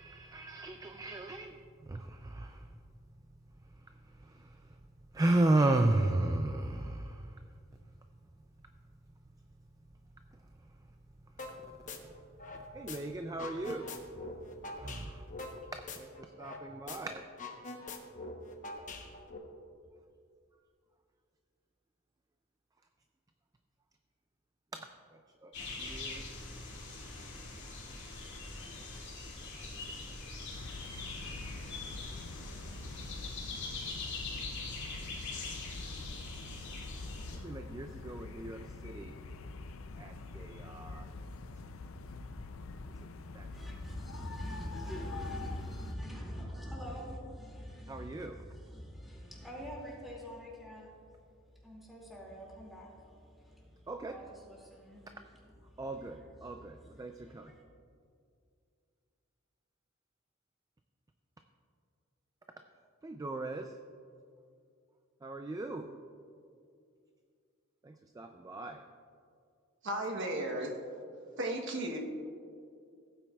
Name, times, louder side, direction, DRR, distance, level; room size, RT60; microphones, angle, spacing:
voice 1, 0.0-17.3 24.7-26.3 27.0-27.3 37.3-39.2 40.0-41.1 41.8-41.9 42.9-43.5 47.9-48.4 53.9-54.2 55.8-57.5 63.0-63.8 65.2-66.0 67.8-68.8, right 2 dB, 15° right, 6 dB, 0.3 m, -37 dB
sound 1, 11.4-11.6 11.9-13.0 13.3-16.6 16.9-17.0 17.3-19.4, left 3 dB, 40° left, 0.9 m, -43 dB
sound 2, 25.5-37.4, left 3 dB, 60° left, 2.5 m, -43 dB
sound 3, 30.5-45.9, left 3 dB, 85° left, 0.5 m, -46 dB
voice 2, 43.5-51.3 51.6-55.2 55.7-55.8 56.4-57.6, equal, ahead, -4 dB, 2.3 m, -44 dB
voice 3, 69.8-70.7 71.4-72.0, right 1 dB, 65° right, 1 dB, 1.1 m, -34 dB
16.0 x 9.0 x 2.3 m, 2.3 s
head